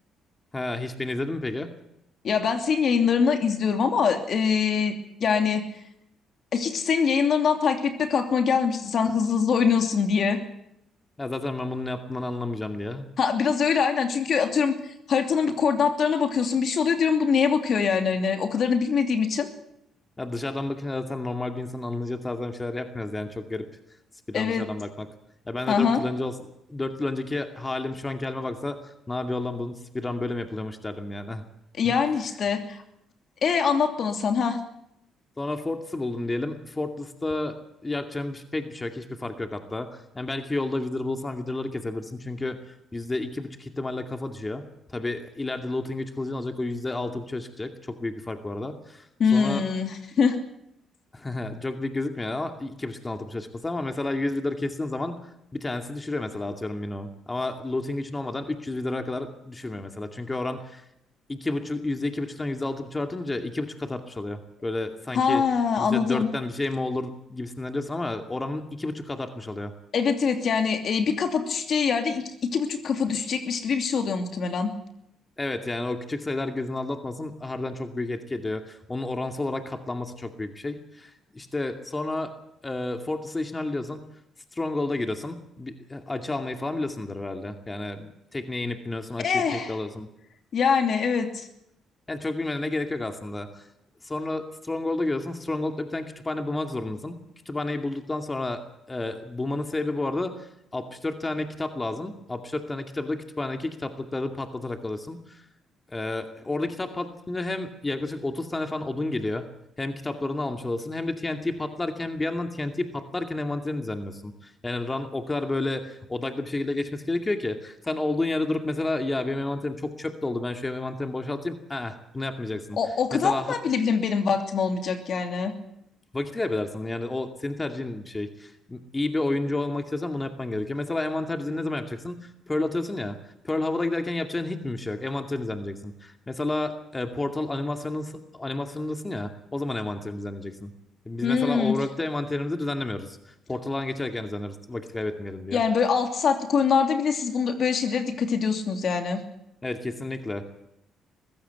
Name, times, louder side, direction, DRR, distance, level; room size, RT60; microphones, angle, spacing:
voice 1, 0.5-1.7 11.2-13.1 20.2-23.7 24.3-25.1 25.5-31.4 31.8-32.0 35.4-37.6 37.8-42.6 42.9-44.6 44.9-49.1 49.3-49.6 51.1-55.2 55.5-60.8 61.3-65.4 65.8-69.7 75.4-82.3 82.6-84.0 84.5-90.1 92.1-93.7 94.0-97.2 97.5-98.6 98.9-105.4 105.9-109.5 109.8-122.8 123.1-123.6 126.1-133.2 133.4-140.7 141.0-145.6 149.6-150.5, left 2 dB, 20° left, 5 dB, 2.4 m, -31 dB
voice 2, 2.2-4.9 5.2-5.6 6.5-10.4 13.2-14.7 15.1-19.5 24.3-24.6 25.7-26.0 31.8-32.8 33.4-34.6 49.2-50.4 65.1-66.3 69.9-74.7 89.2-89.8 90.5-91.5 122.8-125.5 141.2-141.8 145.5-149.2, left 6 dB, 60° left, 6 dB, 2.8 m, -23 dB
22.0 x 16.0 x 8.3 m, 0.79 s
supercardioid pair, 65°, 0 cm